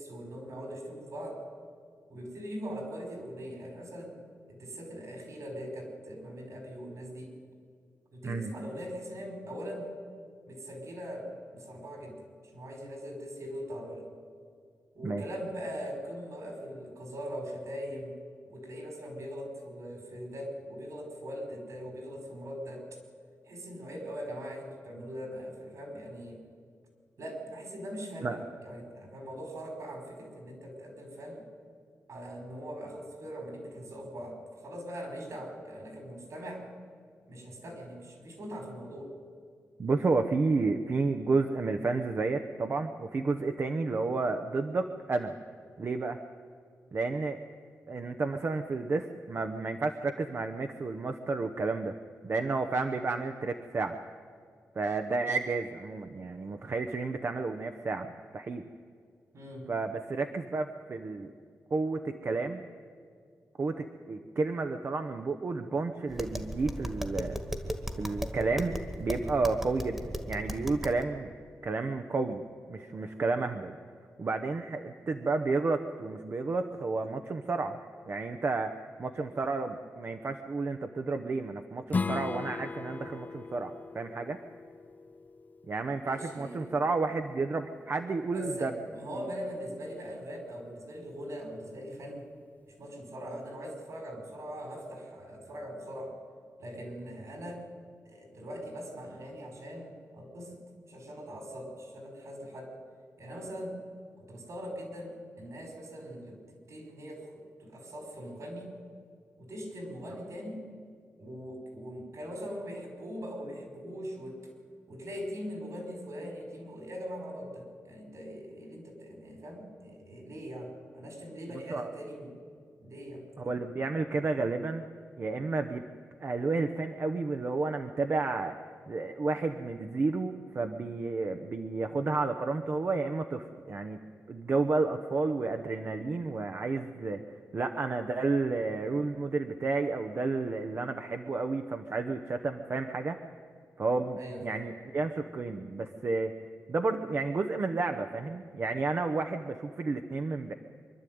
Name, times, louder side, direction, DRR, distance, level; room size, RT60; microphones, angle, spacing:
voice 1, 0.0-1.4 2.1-4.2 4.5-7.3 8.1-9.9 10.5-12.3 12.5-14.0 15.0-18.2 18.5-22.9 23.5-26.4 27.2-31.4 32.1-36.6 37.3-39.1 59.3-59.7 86.0-86.8 88.3-92.3 92.8-96.1 96.6-97.6 98.0-100.6 100.9-102.7 103.2-103.8 104.2-106.4 106.7-108.7 109.4-110.7 111.2-114.5 114.9-122.3 122.8-123.6 144.2-144.6, equal, 70° right, 3 dB, 5.4 m, -41 dB
voice 2, 39.8-45.3 45.8-46.2 46.9-47.4 47.9-52.0 52.2-54.0 54.8-58.6 59.7-61.3 61.7-62.6 63.6-67.4 68.0-71.3 71.6-72.4 72.7-73.8 74.2-77.8 78.1-78.7 79.0-84.4 85.7-88.7 121.5-121.9 123.4-124.9 125.2-125.8 126.2-128.5 128.9-134.0 134.3-137.2 137.5-143.2 143.8-146.3 146.7-150.5, right 3 dB, 45° right, 6 dB, 0.9 m, -31 dB
Tap, 66.1-71.0, equal, 5° right, 1.6 m, -37 dB
Strum, 81.9-87.1, left 4 dB, 30° left, 0.5 m, -38 dB
24.5 x 12.0 x 9.4 m, 2.2 s
wide cardioid pair, 115°, 5 cm